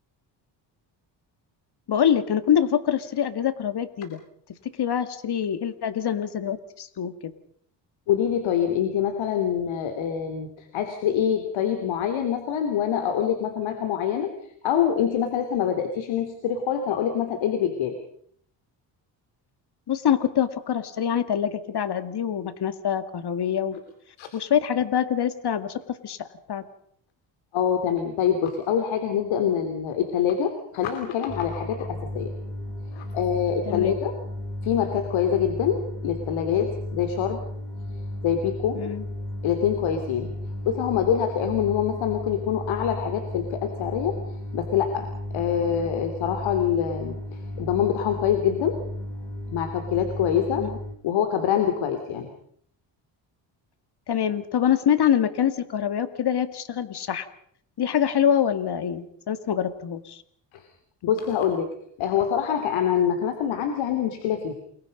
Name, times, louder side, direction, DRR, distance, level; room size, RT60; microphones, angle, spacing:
voice 1, 1.9-4.2 4.6-7.3 19.9-23.8 24.3-26.6 33.7-34.0 38.8-39.0 50.6-50.8 54.1-57.3 57.8-60.2, left 9 dB, 60° left, 11 dB, 2.3 m, -25 dB
voice 2, 8.1-14.3 14.6-18.0 24.2-24.3 27.5-32.3 32.9-34.1 34.6-37.4 38.2-38.8 39.4-40.3 40.6-44.1 44.5-45.1 45.3-48.8 49.5-50.7 51.0-52.3 60.5-60.6 61.0-61.7 62.0-64.5, left 9 dB, 90° left, 6 dB, 3.0 m, -25 dB
sound 1, 31.3-50.9, left 1 dB, 5° left, 4.8 m, -35 dB
28.5 x 23.0 x 5.3 m, 0.63 s
cardioid pair, 80°, 45 cm